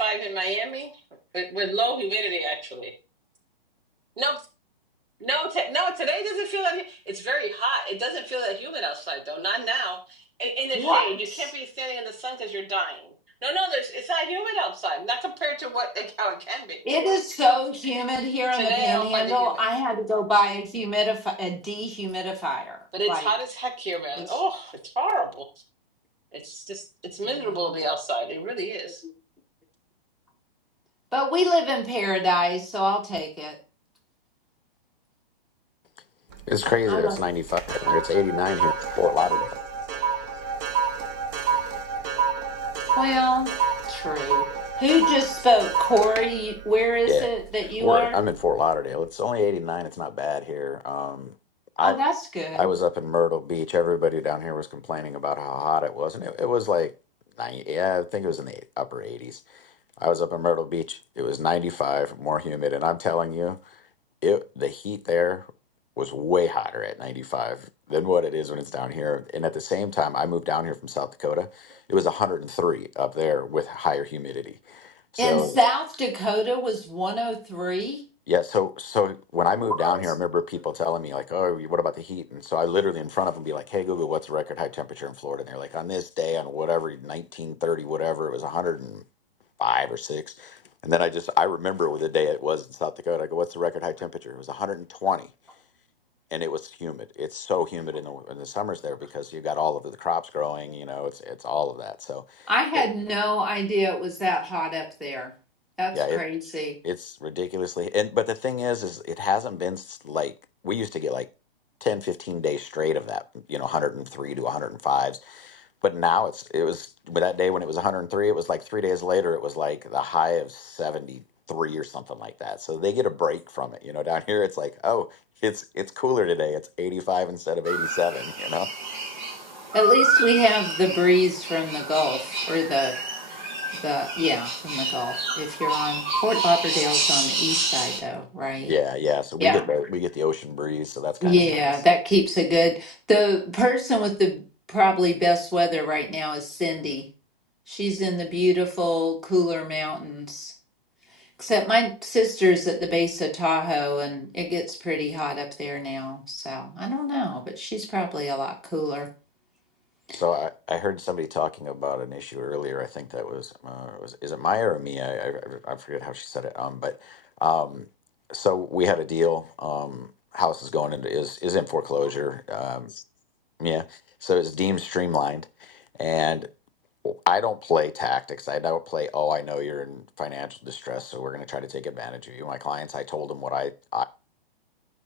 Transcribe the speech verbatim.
five in Miami with, with low humidity, actually. No, no, t- no. Today doesn't feel that. It's very hot. It doesn't feel that humid outside, though. Not now. In, in the what? shade, you can't be standing in the sun because you're dying. No, no, there's, it's not humid outside. Not compared to what it, how it can be. It is so humid here in the Panhandle. I had to go buy a humidif- a dehumidifier. But it's like, hot as heck here, man. It's, oh, it's horrible. It's just, it's miserable to be outside. It really is. But we live in paradise, so I'll take it. It's crazy. It's ninety-five. It's eighty-nine here in Fort Lauderdale. Well, true. Who just spoke? Corey, where is yeah. it that you We're, are? I'm in Fort Lauderdale. It's only eighty-nine. It's not bad here. Um, I, oh, that's good. I was up in Myrtle Beach. Everybody down here was complaining about how hot it was. And it, it was like, ninety, yeah, I think it was in the upper eighties. I was up in Myrtle Beach. It was ninety-five, more humid. And I'm telling you, it the heat there was way hotter at ninety-five than what it is when it's down here. And at the same time, I moved down here from South Dakota. It was one hundred three up there with higher humidity. So, and South Dakota was one oh three? Yeah, so so when I moved down here, I remember people telling me, like, oh, what about the heat? And so I literally in front of them be like, hey, Google, what's the record high temperature in Florida? And they're like, on this day, on whatever, nineteen thirty, whatever, it was one hundred five or six. And then I just, I remember the day it was in South Dakota. I go, what's the record high temperature? It was one hundred twenty. And it was humid. It's so humid in the in the summers there because you got all of the crops growing. You know, it's it's all of that. So I had it, no idea it was that hot up there. That's yeah, crazy. It, it's ridiculously. And but the thing is, is it hasn't been like we used to get like ten, fifteen days straight of that. You know, one hundred three to one hundred fives. But now it's it was but that day when it was one hundred three. It was like three days later. It was like the high of seventy-three or something like that. So they get a break from it. You know, down here it's like, oh. It's it's cooler today. It's eighty-five instead of eighty-seven, you know? At least we have the breeze from the Gulf, or the, the yeah, from the Gulf. If you're on, Fort Lauderdale's on the east side though, right? Yeah, yeah, so we yeah. get the, we get the ocean breeze, so that's kind of Yeah, nice. That keeps it good. The person with the probably best weather right now is Cindy. She's in the beautiful, cooler mountains. Except my sister's at the base of Tahoe, and it gets pretty hot up there now. So I don't know, but she's probably a lot cooler. So I, I heard somebody talking about an issue earlier. I think that was uh, was is it Maya or Mia? I, I, I forget how she said it. Um, but um, so we had a deal. Um, house is going into is is in foreclosure. Um, yeah. So it's deemed streamlined, and I don't play tactics. I don't play, oh, I know you're in financial distress, so we're going to try to take advantage of you. My clients, I told them what I, I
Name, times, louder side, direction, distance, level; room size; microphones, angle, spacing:
voice 1, 0.0-0.9 1.3-2.9 4.2-4.4 5.2-13.1 13.4-16.8 18.5-19.6 22.9-25.4 26.3-26.8 27.1-29.0, right 2 dB, 70° right, 2.6 m, -28 dB
voice 2, 10.7-11.2 16.8-22.8 23.1-23.3 24.2-24.3 31.1-33.6 36.9-37.2 43.0-43.5 43.9-44.5 44.8-48.2 51.8-52.7 75.2-78.0 79.6-80.0 102.5-105.3 105.8-106.8 129.7-133.0 133.8-138.7 139.4-139.6 141.2-144.4 144.7-147.1 147.7-150.5 151.4-159.1 160.1-160.2, left 1 dB, ahead, 1.4 m, -24 dB
sound 1, 36.3-36.8 37.2-47.7 48.2-48.5, right 6 dB, 20° right, 0.6 m, -27 dB
voice 3, 36.5-39.5 47.1-47.3 47.8-51.4 51.8-52.0 52.5-56.9 57.4-59.6 60.0-63.6 64.2-65.5 66.0-75.6 78.3-89.0 89.6-95.3 96.3-102.5 102.7-102.8 105.9-106.2 106.8-110.3 110.6-111.3 111.8-113.2 113.5-128.7 138.7-141.4 160.1-167.9 168.3-172.9 173.6-176.5 177.0-184.0, left 7 dB, 65° left, 0.6 m, -27 dB
sound 2, 127.7-138.0, right 2 dB, 50° right, 2.4 m, -27 dB
10.5 x 5.3 x 4.1 m
figure-of-eight pair, 120°, 30 cm